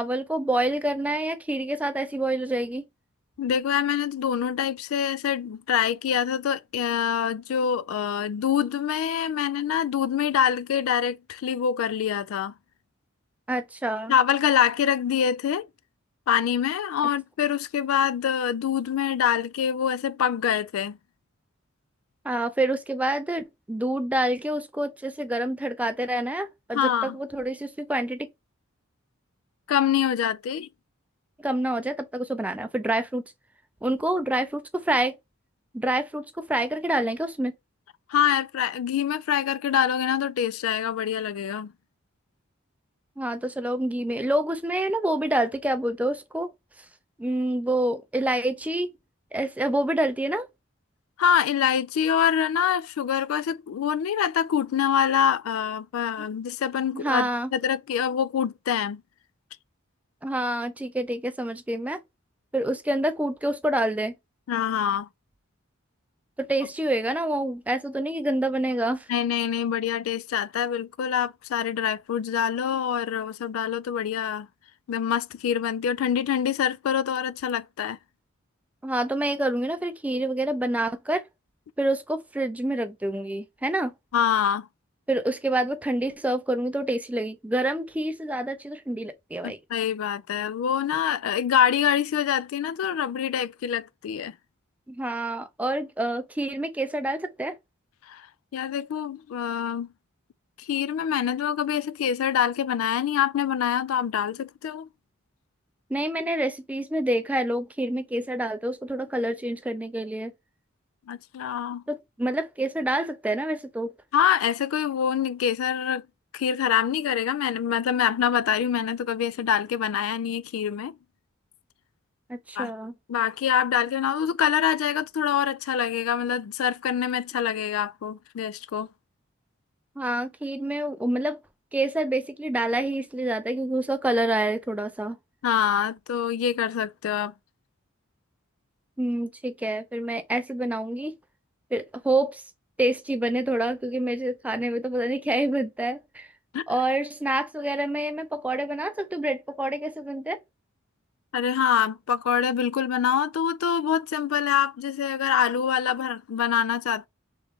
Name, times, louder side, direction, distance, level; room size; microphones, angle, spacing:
voice 1, 0.0-2.9 13.5-14.1 22.2-28.3 31.4-33.2 33.8-35.1 35.7-37.5 43.2-46.5 47.2-48.9 49.3-50.5 56.2-56.3 56.9-57.5 60.2-62.0 62.5-64.1 66.4-69.1 78.8-81.2 81.8-83.9 85.1-89.6 94.9-97.6 105.9-110.3 111.9-113.9 122.3-122.9 130.0-131.4 131.7-135.2 139.0-141.1 141.7-142.4 142.8-146.3 146.7-150.4, right 1 dB, 5° right, 0.4 m, -27 dB
voice 2, 3.4-12.5 14.1-15.7 16.3-21.0 26.7-27.2 29.7-30.7 38.1-41.7 51.2-59.0 64.5-65.1 69.1-74.5 74.9-78.0 84.1-84.7 89.4-94.3 98.1-98.3 98.5-99.9 100.6-104.9 111.1-111.8 114.1-116.1 116.3-121.0 122.6-122.7 123.1-128.9 135.4-137.3 146.5-146.6 151.3-157.1, left 9 dB, 85° left, 0.3 m, -25 dB
3.6 x 3.0 x 3.4 m
head